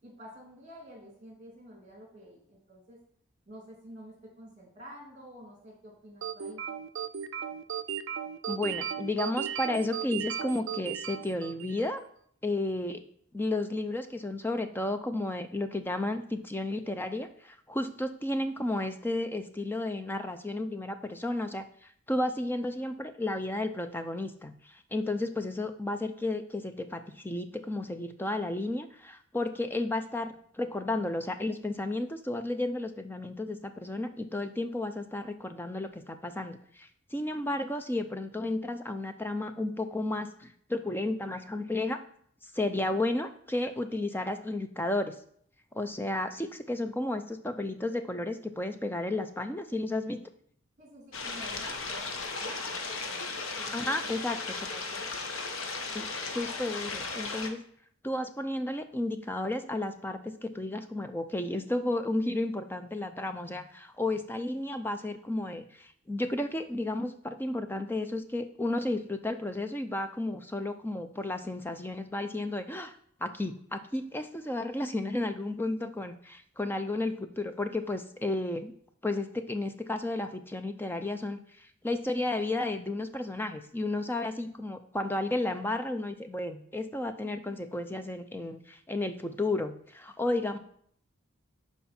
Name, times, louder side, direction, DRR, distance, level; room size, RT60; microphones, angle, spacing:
voice 1, 0.0-3.0 3.5-6.6 50.8-53.3 53.6-54.1, equal, 35° right, -1 dB, 2.9 m, -50 dB
sound 1, 6.2-12.0, right 8 dB, 65° right, 0.5 m, -36 dB
voice 2, 8.5-12.1 12.4-13.0 13.3-21.6 22.1-42.0 42.5-45.2 45.7-50.2 53.7-55.1 55.9-57.6 58.0-72.9 73.2-78.7 79.0-90.6, left 2 dB, 10° left, 8 dB, 0.5 m, -33 dB
sound 2, 51.1-57.5, left 3 dB, 80° left, 1.1 m, -36 dB
11.0 x 4.7 x 4.3 m, 0.64 s
head